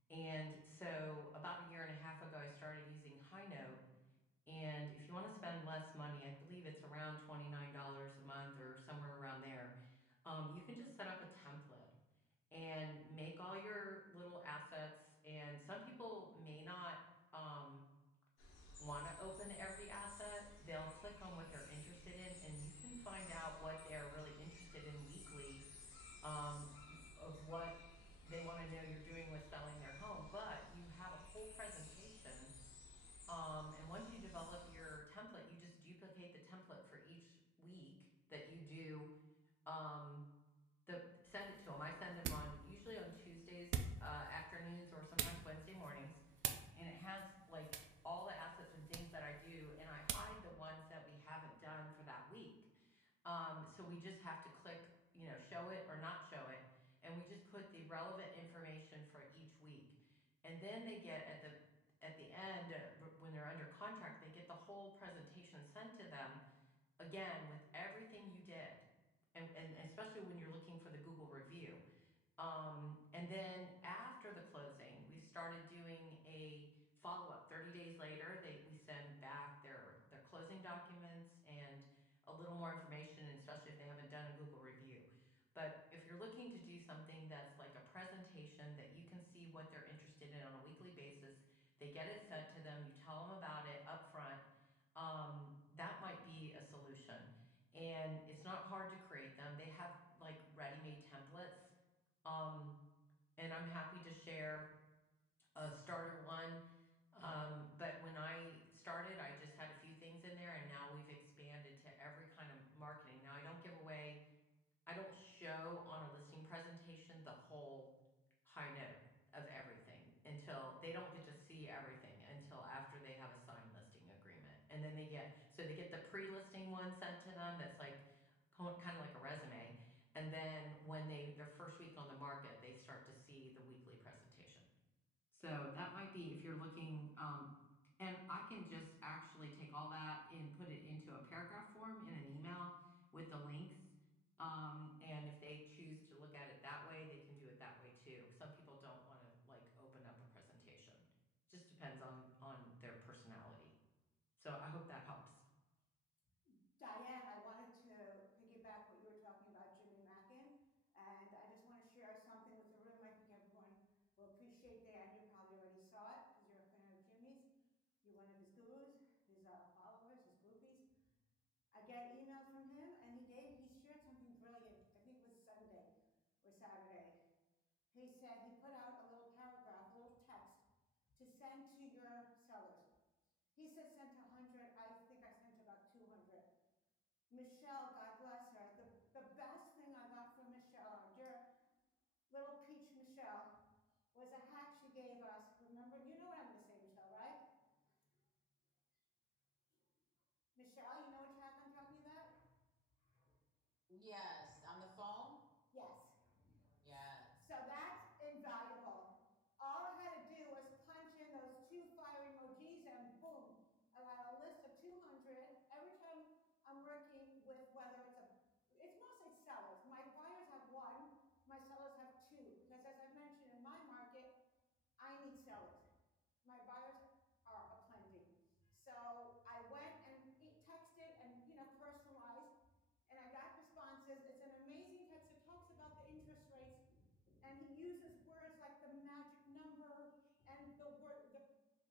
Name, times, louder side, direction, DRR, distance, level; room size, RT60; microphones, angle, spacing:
voice 1, 0.1-3.8 4.5-11.9 12.5-17.0 17.3-17.8 18.8-25.6 26.2-27.7 28.2-32.5 33.3-37.9 38.3-39.1 39.7-40.2 40.9-46.5 46.7-47.7 48.0-54.8 55.1-61.5 62.0-66.4 67.0-68.8 69.3-72.1 72.4-76.7 77.0-94.4 94.9-101.7 102.2-102.7 103.4-104.7 105.5-106.6 107.1-114.2 114.9-117.9 118.4-119.0 119.3-134.6 135.3-137.5 138.0-142.7 143.1-143.8 144.4-151.0 151.5-153.7 154.4-155.2, equal, 10° left, -4 dB, 1.2 m, -52 dB
sound 1, 18.4-35.0, left 3 dB, 90° left, 0.8 m, -59 dB
sound 2, 41.2-50.4, right 6 dB, 75° right, 0.4 m, -49 dB
voice 2, 156.8-160.5 160.9-163.8 164.2-167.4 168.0-168.9 169.3-170.8 171.7-174.8 175.0-175.9 176.4-177.1 177.9-180.5 181.2-182.8 183.6-186.4 187.3-188.9 189.1-191.4 192.3-193.5 194.1-197.3 200.6-202.5 203.1-203.3 205.7-206.8 207.5-207.9 208.2-209.1 209.6-213.5 213.9-216.2 216.6-218.2 218.7-221.1 221.5-224.3 225.0-225.8 226.4-227.0 227.4-228.2 228.7-232.5 233.1-237.0 237.3-240.1 240.4-241.4, left 1 dB, 45° left, -2 dB, 1.2 m, -58 dB
voice 3, 203.9-205.4 206.8-207.5, equal, 20° right, -3 dB, 0.9 m, -55 dB
3.1 x 2.5 x 3.9 m, 0.99 s
cardioid pair, 90°, 20 cm